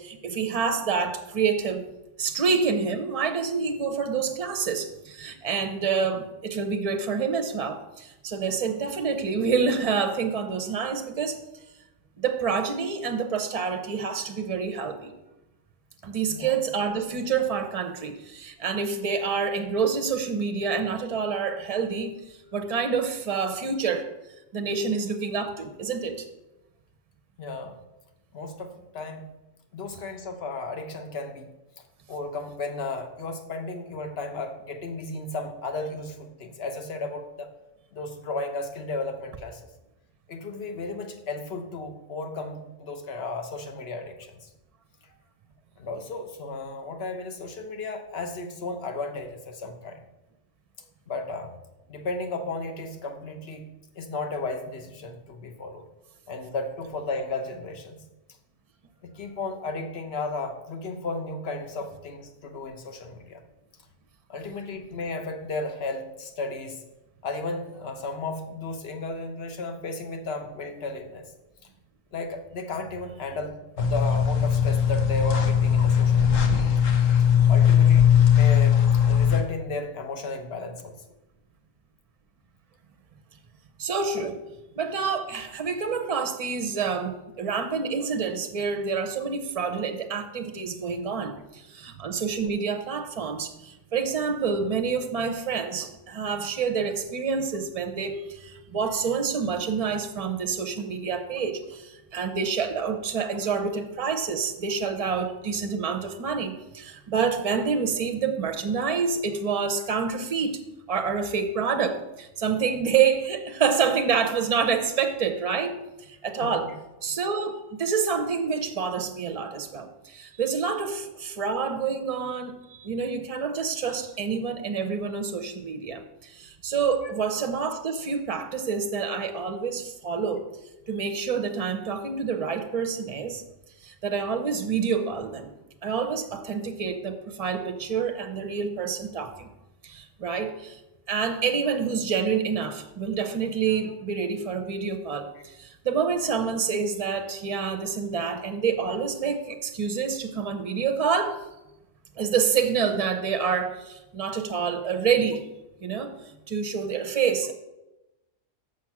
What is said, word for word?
If he has that creative streak in him, why doesn't he go for those classes? And uh, it will be great for him as well. So they said, definitely we'll uh, think on those lines, because the progeny and the posterity has to be very healthy. These kids are the future of our country. And if they are engrossed in social media and not at all are healthy, what kind of uh, future the nation is looking up to, isn't it? Yeah, most of the time, those kinds of uh, addiction can be overcome when uh, you are spending your time or getting busy in some other useful things. As I said about the those drawing or skill development classes, it would be very much helpful to overcome those kind of uh, social media addictions. And also, so uh, what I mean is social media has its own advantages of some kind, but uh, depending upon it is completely is not a wise decision to be followed, and that too for the younger generations. They keep on addicting or uh, looking for new kinds of things to do in social media. Ultimately, it may affect their health, studies, or even uh, some of those younger generation are facing with a mental illness. Like they can't even handle the amount of stress that they are getting in the social media. Ultimately, it may result in their emotional imbalance also. So true. But now, have you come across these um, rampant incidents where there are so many fraudulent activities going on on social media platforms? For example, many of my friends have shared their experiences when they bought so and so merchandise from the social media page, and they shelled out uh, exorbitant prices. They shelled out decent amount of money. But when they received the merchandise, it was counterfeit, or, or a fake product, something they something that was not expected, right? At all. So this is something which bothers me a lot as well. There's a lot of fraud going on. You know, you cannot just trust anyone and everyone on social media. So what some of the few practices that I always follow to make sure that I'm talking to the right person is that I always video call them. I always authenticate the profile picture and the real person talking, right? And anyone who's genuine enough will definitely be ready for a video call. The moment someone says that, yeah, this and that, and they always make excuses to come on video call, is the signal that they are not at all uh, ready, you know, to show their face.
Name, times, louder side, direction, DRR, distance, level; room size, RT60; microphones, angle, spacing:
voice 1, 0.0-1.8 2.2-11.4 12.2-15.1 16.0-24.1 24.5-26.3 83.8-84.4 84.8-116.7 117.0-130.4 130.9-133.4 133.8-135.5 135.8-139.5 139.8-140.8 141.1-151.4 152.2-155.5 155.8-156.2 156.5-157.5, right 6 dB, 35° right, 6 dB, 0.7 m, -27 dB
voice 2, 27.4-27.8 28.3-29.3 29.7-31.5 32.1-37.5 37.9-39.6 40.3-44.5 45.8-50.0 51.1-51.5 51.9-53.7 54.0-55.9 56.3-58.0 59.0-63.4 64.3-66.8 67.2-71.2 72.1-76.6 77.5-80.9 84.2-84.3 116.4-116.6 127.0-127.1, left 3 dB, 55° left, 6 dB, 1.1 m, -34 dB
sound 1, 73.8-79.4, left 8 dB, 90° left, 1.2 m, -19 dB
6.3 x 6.3 x 5.9 m, 0.98 s
omnidirectional pair, 1.3 m